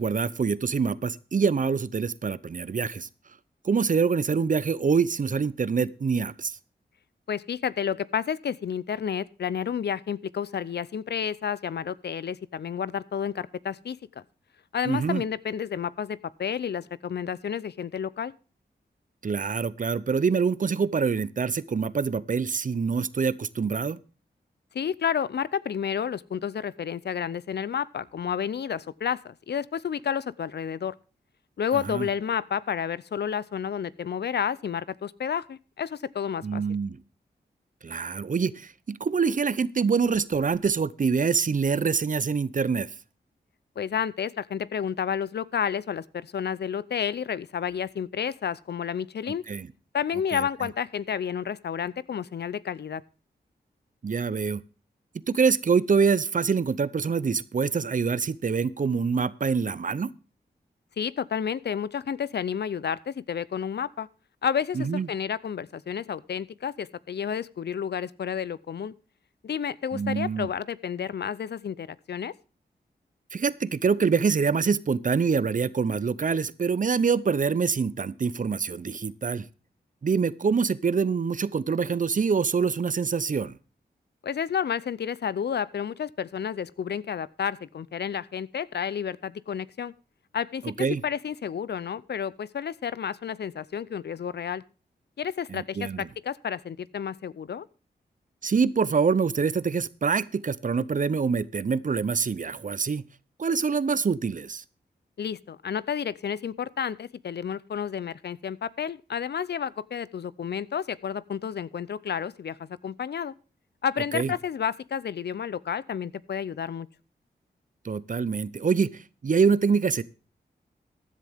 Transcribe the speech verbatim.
Guardaba folletos y mapas y llamaba a los hoteles para planear viajes. ¿Cómo sería organizar un viaje hoy sin usar internet ni apps? Pues fíjate, lo que pasa es que sin internet, planear un viaje implica usar guías impresas, llamar a hoteles y también guardar todo en carpetas físicas. Además, Ujú. también dependes de mapas de papel y las recomendaciones de gente local. Claro, claro, pero dime algún consejo para orientarse con mapas de papel si no estoy acostumbrado. Sí, claro, marca primero los puntos de referencia grandes en el mapa, como avenidas o plazas, y después ubícalos a tu alrededor. Luego Ajá. dobla el mapa para ver solo la zona donde te moverás y marca tu hospedaje. Eso hace todo más fácil. Mm, claro. Oye, ¿y cómo elegía la gente buenos restaurantes o actividades sin leer reseñas en internet? Pues antes la gente preguntaba a los locales o a las personas del hotel y revisaba guías impresas como la Ok, Michelin. También ok, miraban ok. cuánta gente había en un restaurante como señal de calidad. Ya veo. ¿Y tú crees que hoy todavía es fácil encontrar personas dispuestas a ayudar si te ven como un mapa en la mano? Sí, totalmente. Mucha gente se anima a ayudarte si te ve con un mapa. A veces eso Ujú. genera conversaciones auténticas y hasta te lleva a descubrir lugares fuera de lo común. Dime, ¿te gustaría Mm, probar depender más de esas interacciones? Fíjate que creo que el viaje sería más espontáneo y hablaría con más locales, pero me da miedo perderme sin tanta información digital. Dime, ¿cómo se pierde mucho control viajando así o solo es una sensación? Pues es normal sentir esa duda, pero muchas personas descubren que adaptarse y confiar en la gente trae libertad y conexión. Al Ok, principio sí parece inseguro, ¿no? Pero pues suele ser más una sensación que un riesgo real. ¿Quieres estrategias entiendo. prácticas para sentirte más seguro? Sí, por favor, me gustaría estrategias prácticas para no perderme o meterme en problemas si viajo así. ¿Cuáles son las más útiles? Listo, anota direcciones importantes y teléfonos de emergencia en papel. Además, lleva copia de tus documentos y acuerda puntos de encuentro claros si viajas acompañado. Ok, Aprender frases básicas del idioma local también te puede ayudar mucho. totalmente. Oye, ¿y hay una técnica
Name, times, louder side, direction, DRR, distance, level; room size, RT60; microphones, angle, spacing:
voice 1, 0.0-3.1 3.6-6.6 14.9-15.2 19.2-24.0 31.7-32.0 36.4-37.0 37.8-42.9 49.5-49.7 50.3-50.5 54.0-54.6 55.3-60.1 64.7-65.1 69.9-70.5 73.3-79.5 80.0-83.5 90.6-91.0 95.5-96.1 98.4-103.0 103.4-104.6 114.1-114.3 117.8-120.0, right 5 dB, 45° right, 19 dB, 0.7 m, -25 dB
voice 2, 7.3-14.0 14.7-18.3 24.7-30.9 31.6-36.6 43.8-49.4 49.9-53.0 61.0-64.1 64.4-68.9 69.4-72.3 84.2-89.9 90.3-94.6 95.2-97.7 105.2-113.3 113.8-116.9, left 8 dB, 65° left, 19 dB, 0.6 m, -31 dB
15.0 x 10.5 x 3.5 m, 0.35 s
cardioid pair, 55°, 18 cm